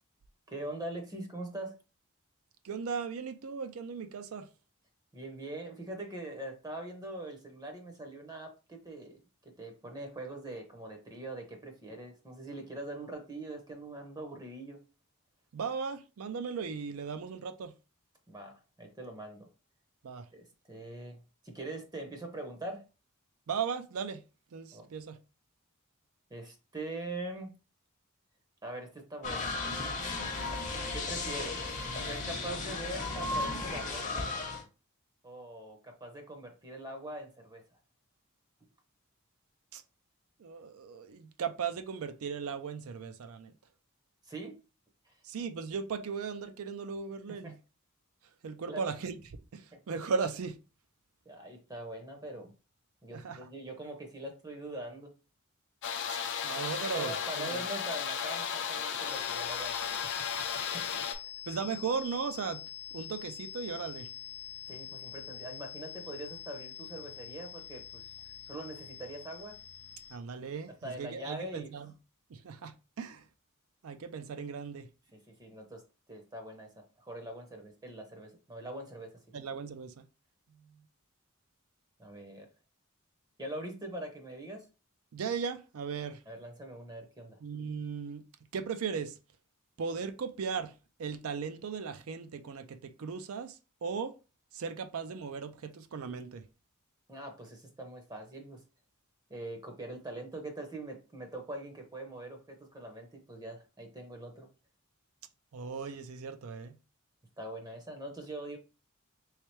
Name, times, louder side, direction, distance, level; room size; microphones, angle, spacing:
voice 1, 0.5-1.8 5.1-14.8 18.3-19.5 20.3-22.8 24.7-24.9 26.3-27.5 28.6-29.5 30.9-31.6 32.1-34.3 35.2-37.6 44.2-44.6 45.1-45.2 47.4-47.5 48.7-48.8 49.7-49.8 51.3-52.5 53.0-55.1 56.9-60.0 60.6-60.9 64.7-68.0 68.4-69.6 70.8-71.7 75.1-75.8 76.1-79.2 82.0-82.5 83.4-84.7 86.3-87.4 97.1-98.6 99.3-104.5 107.4-108.6, right 1 dB, 20° right, 0.7 m, -43 dB
voice 2, 2.6-4.5 15.5-17.7 20.0-20.3 23.5-24.2 24.5-25.2 39.7-39.8 40.4-43.5 45.2-47.6 48.4-50.6 53.1-53.5 56.1-57.6 60.2-60.6 61.5-62.6 62.9-64.1 70.1-71.9 72.3-73.2 73.8-74.9 79.3-80.1 85.1-86.2 87.4-88.2 88.5-89.2 89.8-90.7 91.0-94.1 94.5-96.4 105.5-106.8, right 5 dB, 70° right, 0.4 m, -37 dB
movie courtyard lameride, 29.2-34.6, left 3 dB, 35° left, 0.8 m, -35 dB
sound 1, 55.8-61.1, left 7 dB, 55° left, 0.5 m, -34 dB
sound 2, 59.1-70.2, left 10 dB, 75° left, 0.9 m, -45 dB
3.3 x 3.2 x 3.1 m
head